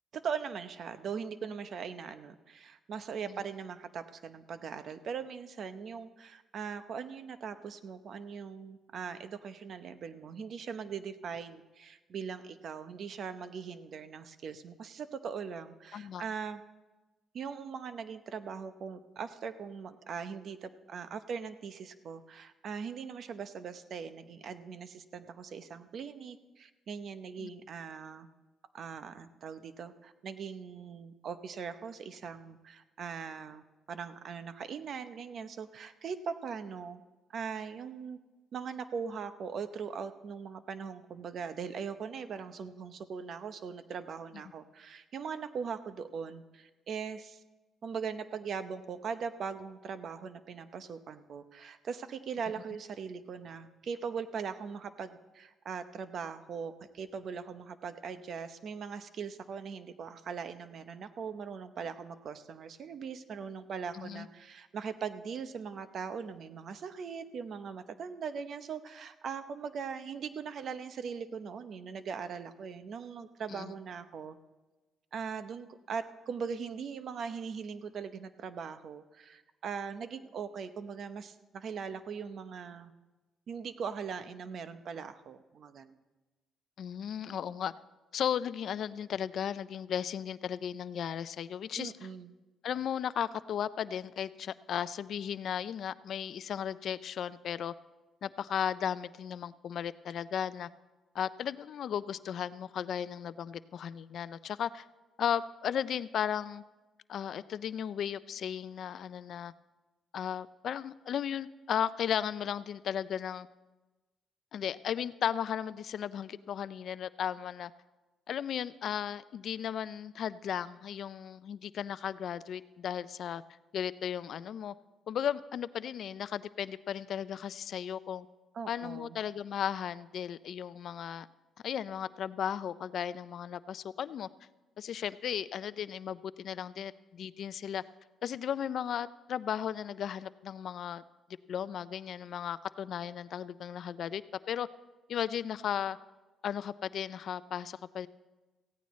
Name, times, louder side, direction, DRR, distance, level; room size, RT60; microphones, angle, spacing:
voice 1, 0.1-16.6 17.3-28.3 28.7-37.0 37.3-38.2 38.5-47.4 47.8-74.4 75.1-82.9 83.5-86.0 91.8-92.3 128.5-129.2, right 6 dB, 60° right, 11 dB, 0.8 m, -40 dB
voice 2, 15.9-16.2 27.4-27.5 63.9-64.3 73.5-73.7 86.8-87.7 88.1-91.9 92.6-97.7 98.2-100.7 101.1-104.9 105.2-106.6 107.1-109.5 110.1-113.5 114.5-117.7 118.3-123.4 123.7-124.7 125.1-128.3 128.7-131.3 131.6-134.3 134.8-137.8 138.2-141.0 141.5-144.2 144.5-144.7 145.1-146.0 146.4-148.1, left 9 dB, 65° left, 16 dB, 0.4 m, -35 dB
17.5 x 15.5 x 3.2 m, 1.2 s
cardioid pair, 90°, 0 cm